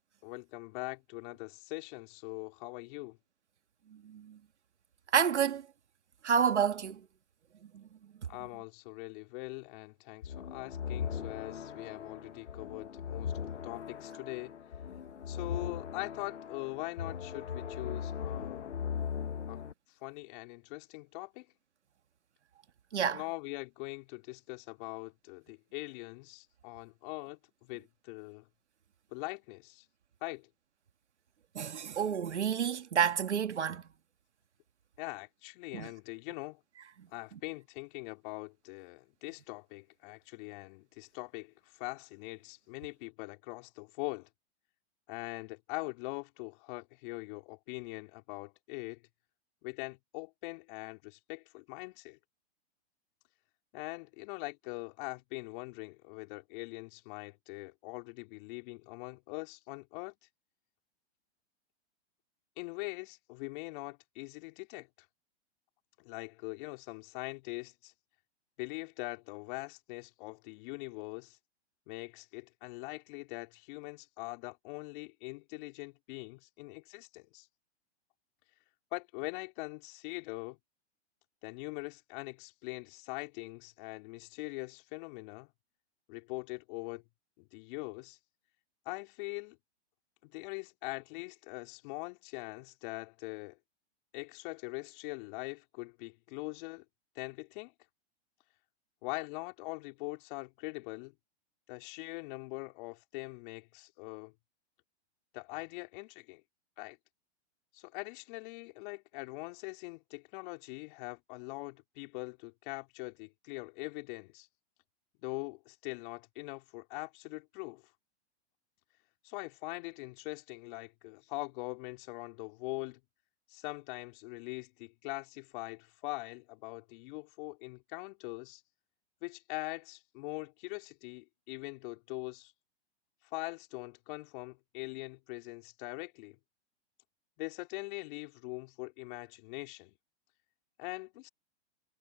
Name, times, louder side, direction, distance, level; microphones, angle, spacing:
voice 1, 0.2-3.2 8.2-14.5 15.3-18.7 19.5-19.6 20.0-21.5 23.1-28.5 29.1-29.8 30.2-30.5 35.0-36.6 37.1-44.3 45.1-49.0 49.6-52.2 53.7-60.1 62.6-64.9 66.0-67.9 68.6-71.4 71.9-77.5 78.9-80.6 81.4-85.5 86.1-87.0 87.4-88.2 88.9-89.6 90.2-93.6 94.1-96.8 97.1-97.7 99.0-101.1 101.7-104.3 105.3-106.4 106.8-107.0 107.7-114.5 115.2-117.8 119.2-123.0 123.5-128.6 129.2-132.5 133.3-136.4 137.4-139.9 140.8-141.3, left 27 dB, 45° left, 4.3 m, -42 dB
voice 2, 4.0-4.4 5.1-5.6 6.2-7.0 7.7-7.8 22.9-23.2 31.6-33.8 35.7-35.9, right 7 dB, 90° right, 2.1 m, -29 dB
sound 1, 10.2-19.7, left 7 dB, 85° left, 2.0 m, -39 dB
hypercardioid pair, 125°, 34 cm